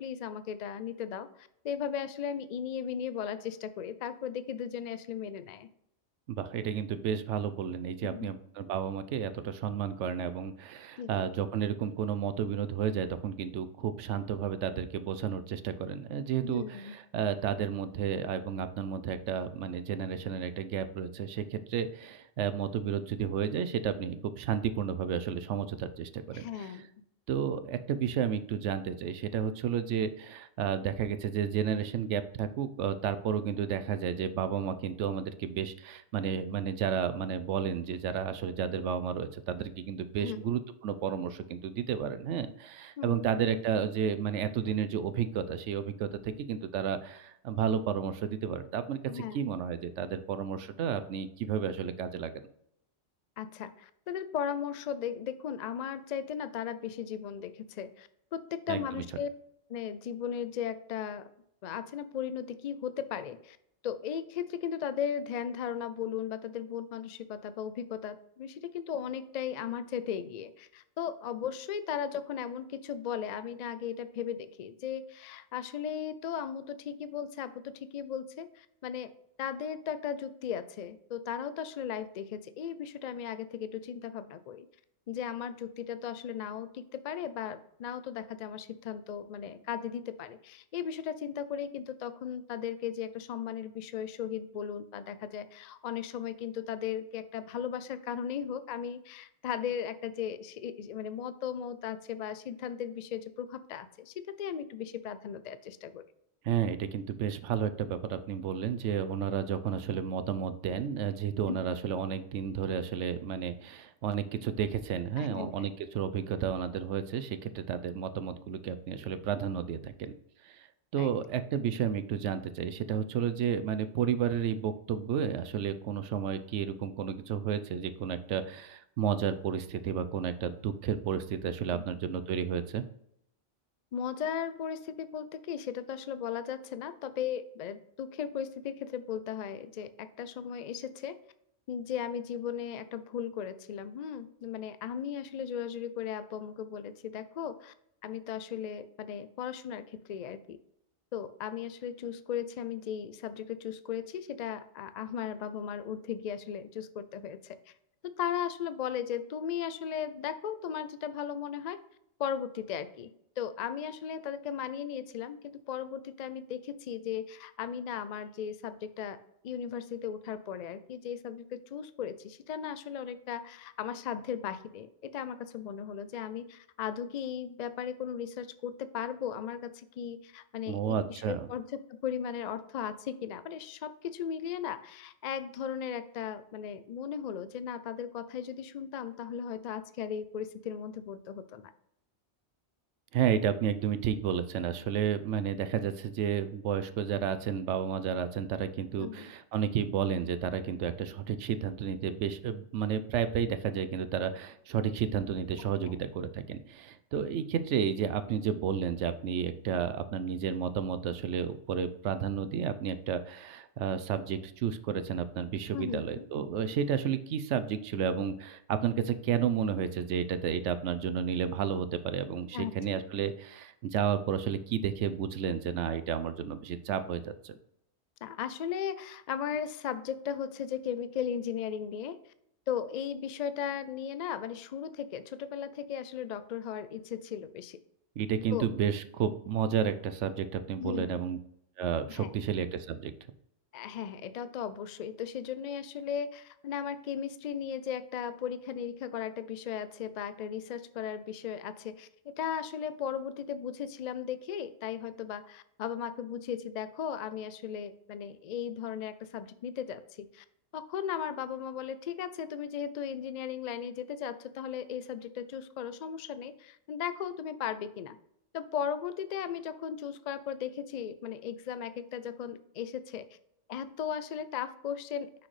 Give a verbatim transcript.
Please আমাকে এটা নিতে দাও।" তো এভাবে আসলে আমি ইনিয়ে বিনিয়ে বলার চেষ্টা করি। তারপর দেখি দুজনে আসলে মেনে নেয়। বাহ! এটা কিন্তু বেশ ভালো বললেন। এই যে হুম, আপনি আপনার বাবা-মাকে এতটা সম্মান করেন এবং আ জি। যখন এরকম কোনো মতবিরোধ হয়ে যায় তখন কিন্তু খুব শান্তভাবে তাদেরকে বোঝানোর চেষ্টা করেন। অ্যা যেহেতু হুম, আ তাদের মধ্যে এবং আপনার মধ্যে একটা মানে জেনারেশনের একটা গ্যাপ রয়েছে। সেক্ষেত্রে অ্যা মতবিরোধ যদি হয়ে যায় সেটা আপনি খুব শান্তিপূর্ণভাবে আসলে সমঝোতার চেষ্টা করেন। হ্যাঁ। তো একটা বিষয় আমি একটু জানতে চাই। সেটা হচ্ছে হলো যে আ দেখা গেছে যে জেনারেশন গ্যাপ থাকুক আ তারপরও কিন্তু দেখা যায় যে বাবা-মা কিন্তু আমাদেরকে বেশ মানে মানে যারা মানে বলেন যে যারা আসলে যাদের বাবা-মা রয়েছে তাদেরকে কিন্তু বেশ হুম, গুরুত্বপূর্ণ পরামর্শ কিন্তু দিতে পারেন, হ্যাঁ? হুম, এবং তাদের একটা যে মানে এতদিনের যে অভিজ্ঞতা সেই অভিজ্ঞতা থেকে কিন্তু তারা আ ভালো পরামর্শ দিতে পারেন। তো আপনার কাছে হ্যাঁ। কি মনে হয় যে তাদের পরামর্শটা আপনি কিভাবে আসলে কাজে লাগান? আচ্ছা। তাদের পরামর্শ দে দেখুন আমার চাইতে না তারা বেশি জীবন দেখেছে। প্রত্যেকটা একদমই ঠিক। মানুষের মানে জীবনের যে একটা আছে না পরিণতি কি হতে পারে। তো এই ক্ষেত্রে কিন্তু তাদের ধ্যান ধারণা বলুন বা তাদের মন মানসিকতা বা অভিজ্ঞতা সেটা কিন্তু অনেকটাই আমার চাইতে এগিয়ে। তো অবশ্যই তারা যখন এমন কিছু বলে আমি না আগে এটা ভেবে দেখি যে আসলেই তো আম্মু তো ঠিকই বলছে, আব্বু তো ঠিকই বলছে। মানে তাদের তো একটা যুক্তি আছে। তো তারাও তো আসলে লাইভ দেখেছে। এই বিষয়টা আমি আগে থেকে একটু চিন্তা ভাবনা করি। যে আমার যুক্তিটা তো আসলে নাও টিকতে পারে বা নাও তো দেখা যায় আমার সিদ্ধান্ত মানে কাজে দিতে পারে। এই বিষয়টা চিন্তা করেই কিন্তু তখন তাদেরকে যে একটা সম্মানের বিষয় সহিত বলুন বা দেখা যায় অনেক সময় কিন্তু তাদেরকে একটা ভালোবাসার কারণেই হোক আমি তাদের একটা যে সি মানে মতামত আছে বা সিদ্ধান্তের বিষয়ে যে প্রভাবটা আছে সেটাতেই আমি একটু বেশি প্রাধান্য দেওয়ার চেষ্টা করি। হ্যাঁ, এটা কিন্তু বেশ ভালো একটা ব্যাপার আপনি বললেন যে, ওনারা যখন আসলে মতামত দেন, অ্যা যেহেতু হুম, ওনারা আসলে অনেকদিন ধরে আসলে মানে অনেক কিছু দেখেছেন, হ্যাঁ? অ হ্যাঁ, অনেক কিছুর অভিজ্ঞতা ওনাদের হয়েছে। সেক্ষেত্রে তাদের মতামতগুলোকে আপনি আসলে প্রাধান্য দিয়ে থাকেন। তো রাইট। একটা বিষয় আমি একটু জানতে চাই। সেটা হচ্ছে হলো যে মানে পরিবারের এই বক্তব্যে আসলে কোনো সময় কি এরকম কোনো কিছু হয়েছে যে কোনো একটা মজার পরিস্থিতি বা কোনো একটা দুঃখের পরিস্থিতি আসলে হুম। আপনার জন্য তৈরি হয়েছে? মজার পরিস্থিতি বলতে কি সেটা তো আসলে বলা যাচ্ছে না। তবে ব্যা দুঃখের পরিস্থিতির ক্ষেত্রে বলতে হয় যে একটা সময় এসেছে যে আমি জীবনে একটা ভুল করেছিলাম। হুম? মানে আমি আসলে জোরাজুরি করে আব্বু-আম্মুকে বলেছি, "দেখো আমি তো আসলে মানে পড়াশোনার ক্ষেত্রেই আরকি। তো আমি আসলে চুজ করেছি আমি যেই সাবজেক্টটা চুজ করেছি সেটা আ আমার বাবা-মার ঊর্ধ্বে গিয়ে আসলে চুজ করতে হয়েছে।" তো তারা আসলে বলে যে, "তুমি আসলে দেখো তোমার যেটা ভালো মনে হয় পরবর্তীতে আরকি।" তো আমি আসলে তাদেরকে মানিয়ে নিয়েছিলাম। কিন্তু পরবর্তীতে আমি দেখেছি যে আমি না আমার যে সাবজেক্টটা ইউনিভার্সিটিতে ওঠার পরে আরকি যে সাবজেক্টটা চুজ করেছি সেটা না আসলে অনেকটা আমার সাধ্যের বাহিরে। এটা আমার কাছে মনে হলো যে আমি আদৌ কি এই ব্যাপারে কোনো রিসার্চ করতে পারবো? আমার কাছে কি মানে ও এই আচ্ছা। বিষয়ে পর্যাপ্ত পরিমাণের অর্থ আছে কিনা? মানে সবকিছু মিলিয়ে না এক ধরনের একটা মানে মনে হলো যে না তাদের কথাই যদি শুনতাম তাহলে হয়তো আজকে আর এই পরিস্থিতির মধ্যে পড়তে হতো না। হ্যাঁ, এটা আপনি একদমই ঠিক বলেছেন। আসলে মানে দেখা যাচ্ছে যে বয়স্ক যারা আছেন, বাবা-মা যারা আছেন তারা কিন্তু হুম, অনেকেই বলেন যে তারা কিন্তু একটা সঠিক সিদ্ধান্ত নিতে বেশ এ মানে প্রায়, প্রায়ই দেখা যায় কিন্তু তারা সঠিক সিদ্ধান্ত নিতে হ্যাঁ, সহযোগিতা করে থাকেন। তো এই ক্ষেত্রে এই যে আপনি যে বললেন যে আপনি একটা আপনার নিজের মতামত আসলে উপরে প্রাধান্য দিয়ে আপনি একটা আ সাবজেক্ট চুজ করেছেন আপনার হুম, হুম। বিশ্ববিদ্যালয়ে। তো আ সেটা আসলে কি সাবজেক্ট ছিল এবং আপনার কাছে কেন মনে হয়েছে যে এটাতে এটা আপনার জন্য নিলে ভালো হতে পারে? এবং সেখানে আচ্ছা। আসলে যাওয়ার পর আসলে কি দেখে বুঝলেন যে না এটা আমার জন্য বেশি চাপ হয়ে যাচ্ছে? না, আসলে আমার সাবজেক্টটা হচ্ছে যে কেমিক্যাল ইঞ্জিনিয়ারিং নিয়ে। তো এই বিষয়টা নিয়ে না মানে শুরু থেকে ছোটবেলা থেকে আসলে ডক্টর হওয়ার ইচ্ছে ছিল বেশি। এটা তো কিন্তু বেশ খুব মজার একটা সাবজেক্ট আপনি হুম, বললেন এবং আ হ্যাঁ। শক্তিশালী একটা সাবজেক্ট। অ্যা হ্যাঁ, হ্যাঁ, এটাও তো অবশ্যই। তো সেজন্যই আসলে মানে আমার কেমিস্ট্রি নিয়ে যে একটা পরীক্ষা-নিরীক্ষা করার একটা বিষয় আছে বা একটা রিসার্চ করার বিষয় আছে, এটা আসলে পরবর্তীতে বুঝেছিলাম দেখেই তাই হয়তোবা বাবা-মাকে বুঝিয়েছি, "দেখো আমি আসলে মানে এই ধরনের একটা সাবজেক্ট নিতে চাচ্ছি।" তখন আমার বাবা-মা বলে, "ঠিক আছে, তুমি যেহেতু ইঞ্জিনিয়ারিং লাইনে যেতে চাচ্ছ তাহলে এই সাবজেক্টটা চুজ করো, সমস্যা নেই। দেখো তুমি পারবে কিনা।" তো পরবর্তীতে আমি যখন চুজ করার পর দেখেছি মানে এক্সাম একেকটা যখন এসেছে এত আসলে টাফ কোয়েশ্চেন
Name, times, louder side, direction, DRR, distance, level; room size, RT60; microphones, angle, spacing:
voice 1, 0.0-5.7 8.1-8.3 11.0-11.1 16.4-17.0 26.3-26.9 40.2-40.5 43.0-43.2 49.1-49.4 53.4-59.3 59.7-61.3 61.6-63.6 63.8-79.1 79.4-84.7 85.1-106.0 111.5-111.6 115.2-115.7 121.0-121.1 131.7-131.8 133.9-141.2 141.7-147.7 148.0-150.6 151.1-157.7 158.0-161.8 162.2-169.2 169.4-181.6 181.9-191.7 199.0-199.3 215.7-216.3 222.5-222.7 228.2-232.2 232.7-237.8 238.5-238.7 240.8-241.1 242.1-242.3 243.7-260.4 260.7-268.2 268.5-273.3 273.7-275.5, left 8 dB, 60° left, 13 dB, 0.4 m, -37 dB
voice 2, 6.3-26.8 27.3-52.4 58.7-59.0 106.4-120.1 120.4-120.7 120.9-132.8 180.7-181.5 193.1-227.6 238.2-241.4 241.8-243.1, right 8 dB, 85° right, 12 dB, 0.9 m, -32 dB
6.3 x 5.8 x 3.2 m, 0.73 s
omnidirectional pair, 1.2 m